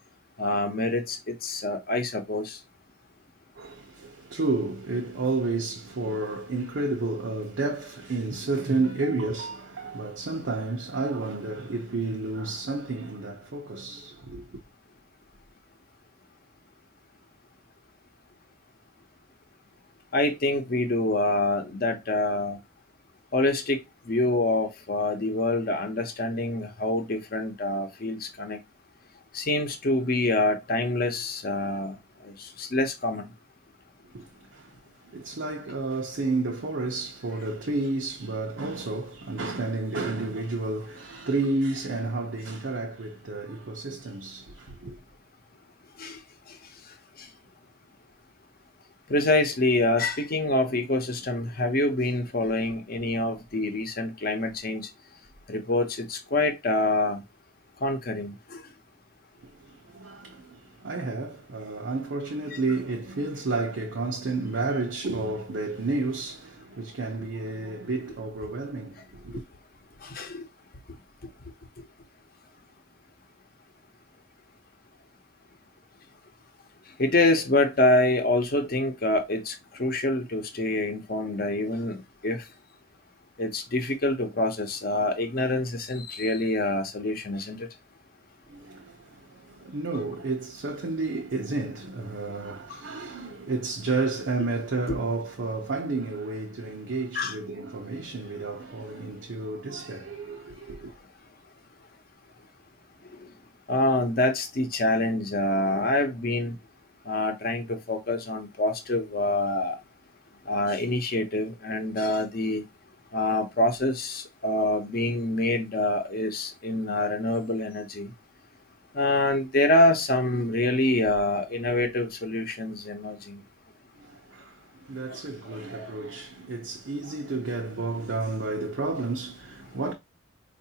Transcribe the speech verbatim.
uh, merits its, uh, I suppose. True, it always for incredible uh, depth in certain areas, but sometimes I wonder if we lose something in that focus. I think we do uh, that uh, holistic view of uh, the world, understanding how different uh, fields connect, seems to be uh, timeless, uh, s- less common. It's like uh, seeing the forest for the trees, but also understanding the individual trees and how they interact with the ecosystems. Precisely. Uh, speaking of ecosystem, have you been following any of the recent climate change reports? It's quite uh, conquering. I have. Uh, unfortunately, it feels like a constant barrage of bad news, which can be a bit overwhelming. It is, but I also think uh, it's crucial to stay informed, uh, even if it's difficult to process. Uh, ignorance isn't really a solution, isn't it? No, it certainly isn't. Uh, it's just a matter of uh, finding a way to engage with the information without falling into despair. Uh, that's the challenge. Uh, I've been uh, trying to focus on positive uh, uh, initiative, and uh, the uh, process uh, being made uh, is in uh, renewable energy. And there are some really uh, innovative solutions emerging. That's a good approach. It's easy to get bogged down by the problems. What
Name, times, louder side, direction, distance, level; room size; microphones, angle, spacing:
voice 1, 0.4-2.6 20.1-22.6 23.3-23.8 24.1-28.6 29.3-32.0 32.2-33.3 46.0-46.2 49.1-54.9 55.5-57.2 57.8-58.6 70.0-70.4 77.0-82.4 83.4-87.7 92.7-92.8 94.9-95.0 97.1-97.4 103.2-103.3 103.7-106.6 107.1-109.8 110.5-112.6 113.1-118.1 118.9-123.4 125.1-125.2 125.5-125.9, left 2 dB, 50° left, 0.8 m, -26 dB
voice 2, 3.6-14.6 34.1-34.3 34.5-34.7 35.1-45.0 59.4-69.4 88.5-101.0 124.0-129.9, right 3 dB, 80° right, 0.7 m, -31 dB
4.6 x 2.6 x 2.8 m
head